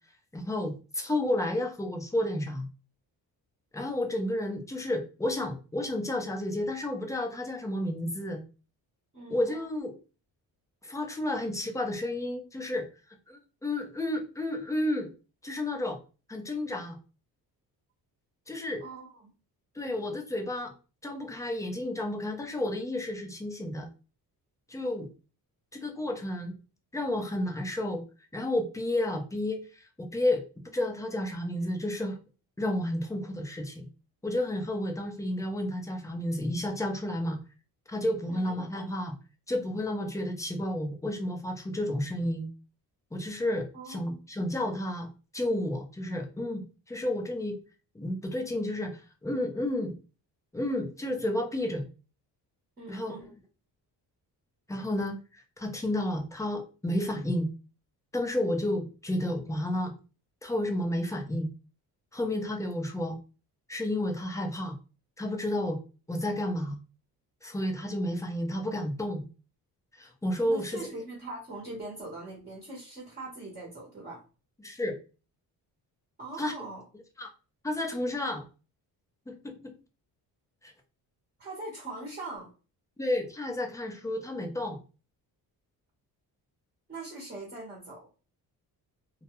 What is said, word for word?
然后凑过来要和我说点啥，然后我整个人就是我想我想叫小姐姐，但是我不知道她叫什么名字，我嗯就发出了很奇怪的声音，就是嗯嗯嗯嗯，就是那种很挣扎，就是哦对我的嘴巴张不开，眼睛也张不开，但是我的意识是清醒的，就这个过程让我很难受，然后我憋啊憋，我憋不知道他叫啥名字，这是让我很痛苦的事情，我就很后悔当时应该问他叫啥名字，一下叫出来嘛，他就不会那么害怕，就不会那么觉得奇怪，我为什么发出这种声音。我就是哦想想叫他救我，就是嗯，就是我这里嗯不对劲，就是嗯嗯嗯，就是嘴巴闭着，然后嗯嗯然后呢，他听到了，他没反应，当时我就觉得完了，他为什么没反应？后面他给我说，是因为他害怕，他不知道我在干嘛，所以他就没反应，他不敢动。我说那我是确实是他从这边走到那边，确实是他自己在走，对吧？是，他还哦，他在床上。他在床上，对，他还在看书，他没动。那是谁在那走？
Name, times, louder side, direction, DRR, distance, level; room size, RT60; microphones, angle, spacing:
voice 1, 0.3-2.6 3.7-8.4 9.3-9.9 10.8-12.9 13.3-15.1 15.4-16.0 16.3-17.0 18.5-18.8 19.7-20.7 21.0-23.9 24.7-25.1 25.7-26.6 26.9-28.0 28.3-30.4 30.7-32.2 32.6-33.9 34.2-37.4 37.9-39.1 39.5-42.5 43.1-45.1 45.3-47.6 47.9-50.0 50.5-51.8 52.9-53.3 54.7-57.5 58.1-59.9 60.4-61.5 62.1-63.2 63.7-64.8 65.2-65.8 66.1-66.8 67.4-69.3 69.9-70.9 74.6-75.0 76.4-76.5 77.2-77.3 77.6-78.4 79.3-79.7 80.6-80.7 83.0-84.8, left 1 dB, 10° left, 3 dB, 0.5 m, -31 dB
voice 2, 18.8-19.3 38.2-38.6 43.7-44.0 52.8-53.3 70.5-74.2 76.2-76.8 81.4-82.5 86.9-88.1, right 2 dB, 25° right, -3 dB, 0.8 m, -41 dB
2.2 x 2.1 x 2.8 m, 0.34 s
cardioid pair, 110°, 38 cm